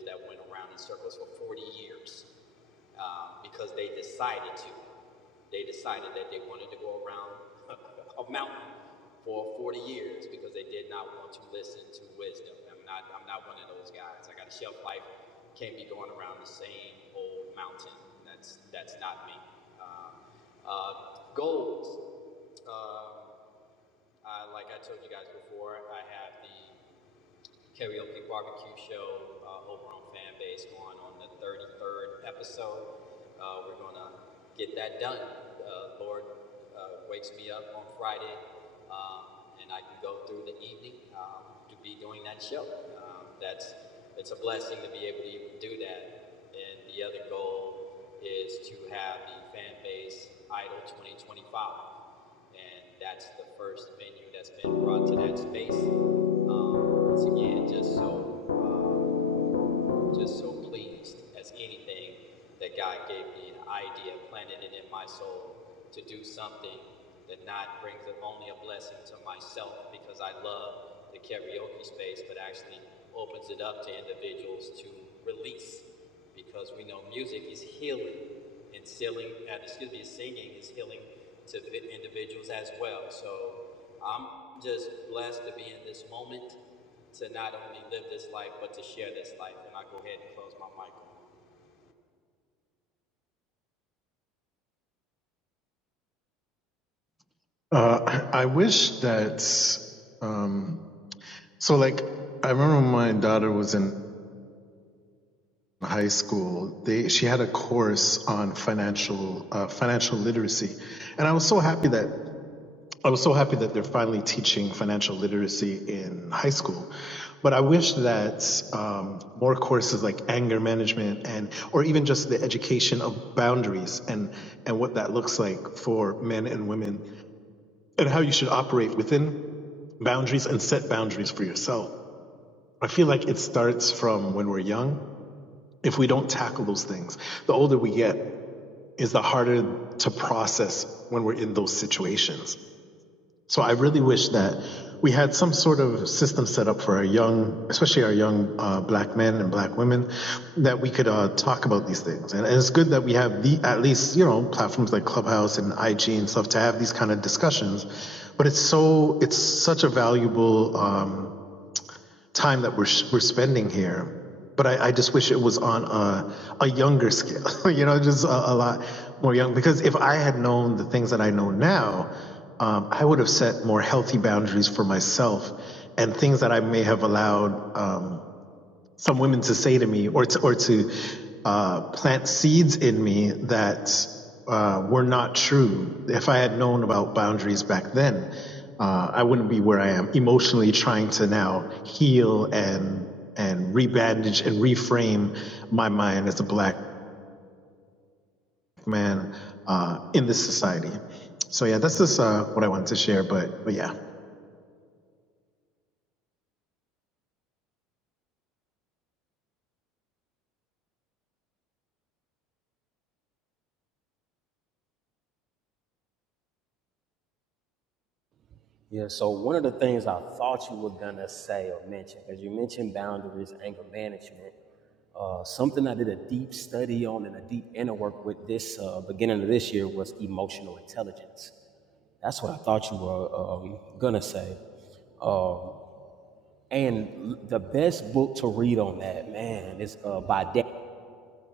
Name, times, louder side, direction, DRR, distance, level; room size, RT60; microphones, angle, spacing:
voice 1, 0.0-22.0 22.6-23.3 24.2-84.3 84.5-91.9, left 5 dB, 35° left, 5 dB, 2.8 m, -41 dB
sound 1, 54.6-60.6, left 6 dB, 75° left, 0.9 m, -27 dB
voice 2, 97.7-99.8 100.2-100.8 101.2-101.9 102.4-103.9 105.8-112.1 113.0-127.0 128.0-129.3 130.0-131.9 132.8-135.0 135.8-138.2 139.0-142.6 143.5-161.3 161.9-162.0 162.3-164.1 164.6-178.2 179.0-184.1 184.5-193.1 193.4-196.7 198.9-201.0 201.5-204.0, equal, 5° left, 11 dB, 1.2 m, -23 dB
voice 3, 218.9-224.5 225.1-231.5 232.2-234.6 235.2-235.7 236.7-240.6, right 9 dB, 40° right, 11 dB, 0.5 m, -30 dB
26.5 x 16.0 x 7.0 m, 2.3 s
figure-of-eight pair, 70°, 0 cm